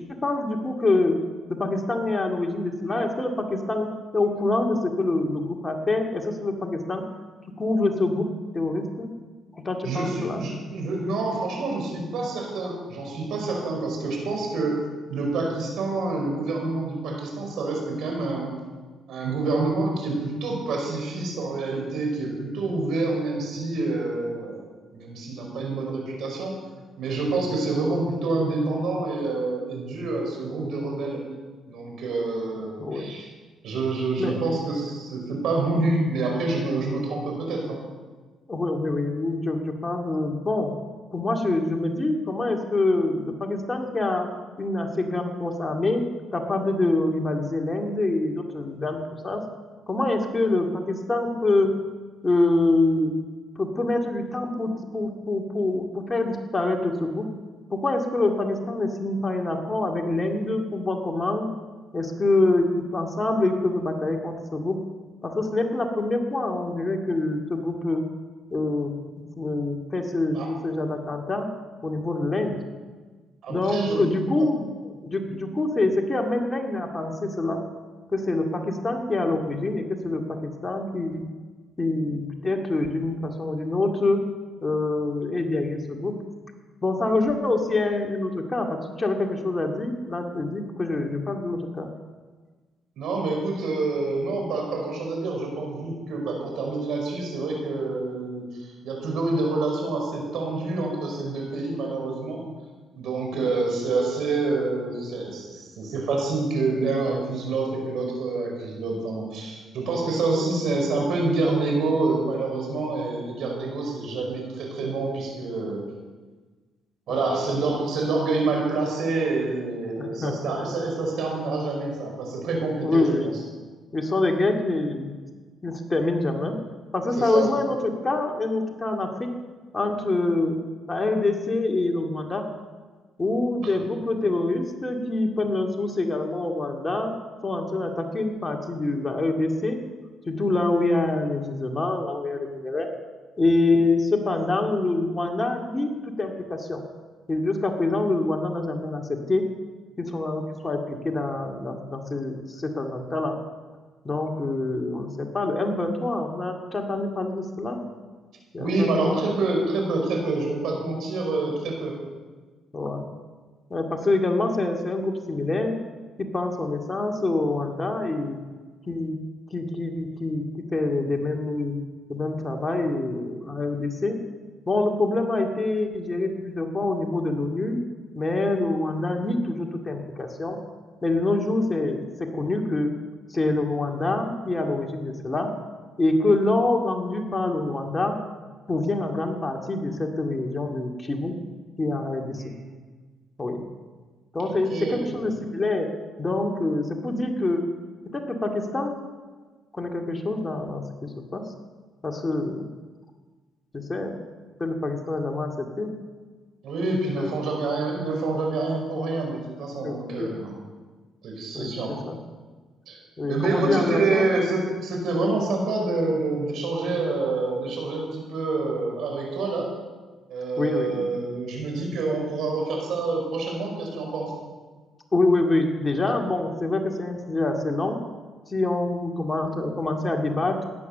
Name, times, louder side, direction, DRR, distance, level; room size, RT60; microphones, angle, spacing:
voice 1, 0.1-1.2 1.5-7.0 7.6-9.1 9.5-10.4 32.8-33.1 34.2-34.4 38.5-40.7 41.1-44.3 44.6-46.0 46.3-49.4 49.9-51.7 52.2-53.1 53.6-57.3 57.7-61.5 61.9-64.8 65.2-68.1 68.5-69.0 69.4-71.5 71.8-72.6 73.5-77.6 78.1-81.3 81.8-84.3 84.6-86.2 86.8-91.9 103.3-103.5 110.3-110.5 117.1-117.4 119.9-120.7 122.3-122.4 122.8-123.4 123.9-125.1 125.6-126.6 126.9-129.3 129.7-130.6 130.9-132.5 133.2-137.1 137.4-139.8 140.3-142.9 143.4-146.8 147.3-149.5 150.0-153.4 154.0-157.8 158.5-159.2 162.7-163.1 163.7-165.8 166.2-168.4 168.9-169.2 169.5-174.2 174.7-177.8 178.1-180.6 181.0-182.9 183.3-185.5 186.0-188.2 188.7-191.4 191.8-192.5 193.4-193.6 194.3-195.9 196.2-197.7 198.1-199.0 199.7-201.5 202.0-202.7 203.7-204.2 204.6-205.9 207.2-207.3 209.8-210.3 211.5-212.2 213.2-214.3 220.6-221.0 225.1-228.0 228.5-230.6, left 2 dB, 25° left, 2 dB, 2.3 m, -26 dB
voice 2, 9.8-14.8 15.1-18.5 19.1-24.6 24.9-26.5 27.0-31.2 31.7-33.3 33.6-37.8 70.3-70.5 73.4-74.0 74.4-74.5 75.3-75.4 93.0-102.4 103.0-115.8 117.1-123.3 127.2-127.5 133.6-133.8 158.6-161.9 192.2-192.6 194.5-195.1 206.6-210.5 211.2-211.9 212.9-213.0 213.3-219.7 220.3-224.3, right 3 dB, 75° right, 1 dB, 5.4 m, -27 dB
17.0 x 11.0 x 6.8 m, 1.4 s
cardioid pair, 90°, 0 cm